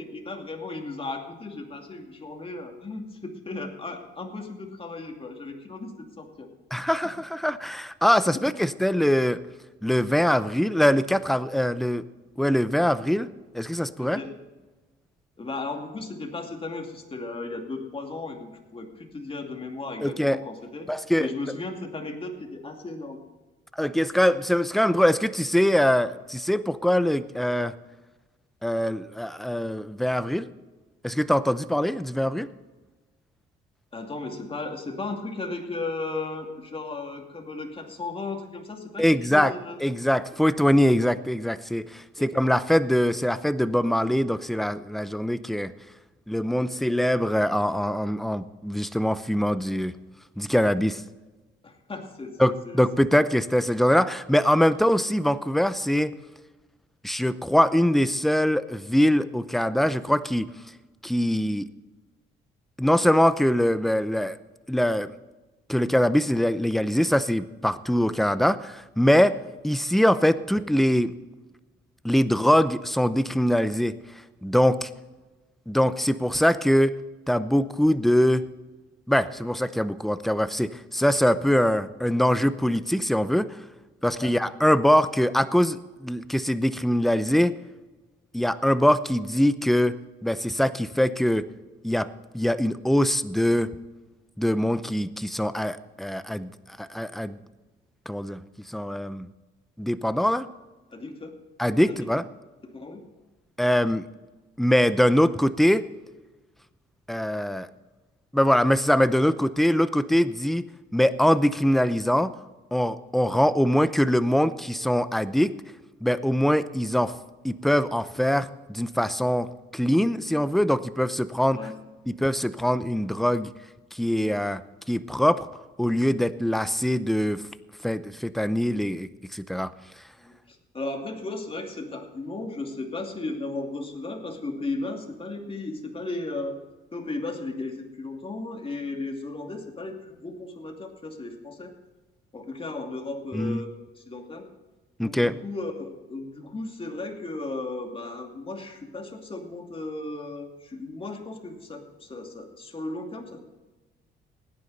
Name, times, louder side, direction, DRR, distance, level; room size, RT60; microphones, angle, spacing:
voice 1, 0.0-6.5 8.3-8.4 14.0-14.3 15.4-20.9 21.2-23.2 33.9-39.8 42.2-42.3 51.6-53.1 84.1-84.4 100.9-101.4 101.9-102.1 102.7-103.0 121.5-121.8 130.2-136.6 136.9-141.7 142.3-143.7 144.1-144.5 145.0-153.4, left 3 dB, 25° left, 3 dB, 2.5 m, -35 dB
voice 2, 6.7-9.4 9.8-12.0 12.4-14.2 20.0-20.4 20.9-21.3 23.8-27.7 28.6-30.5 31.0-32.5 39.0-39.5 39.8-45.7 46.3-49.9 50.4-51.0 52.4-56.1 57.0-60.5 61.0-61.6 62.8-64.4 64.7-65.1 65.7-69.4 69.6-71.1 72.0-73.9 74.4-74.9 75.7-77.0 77.3-78.4 79.1-83.6 84.0-87.6 88.3-91.4 91.8-92.1 92.3-93.7 94.4-96.5 96.8-97.4 98.1-98.4 98.7-99.3 99.8-100.5 101.6-102.2 103.6-104.0 104.6-105.8 107.1-107.7 108.3-110.7 110.9-112.3 112.7-115.5 116.0-117.1 117.4-121.6 122.1-123.5 123.9-124.6 124.9-125.5 125.8-127.4 127.8-129.7 143.3-143.6 145.0-145.4, equal, ahead, 14 dB, 0.7 m, -23 dB
17.0 x 10.0 x 4.1 m, 1.2 s
cardioid pair, 90°, 20 cm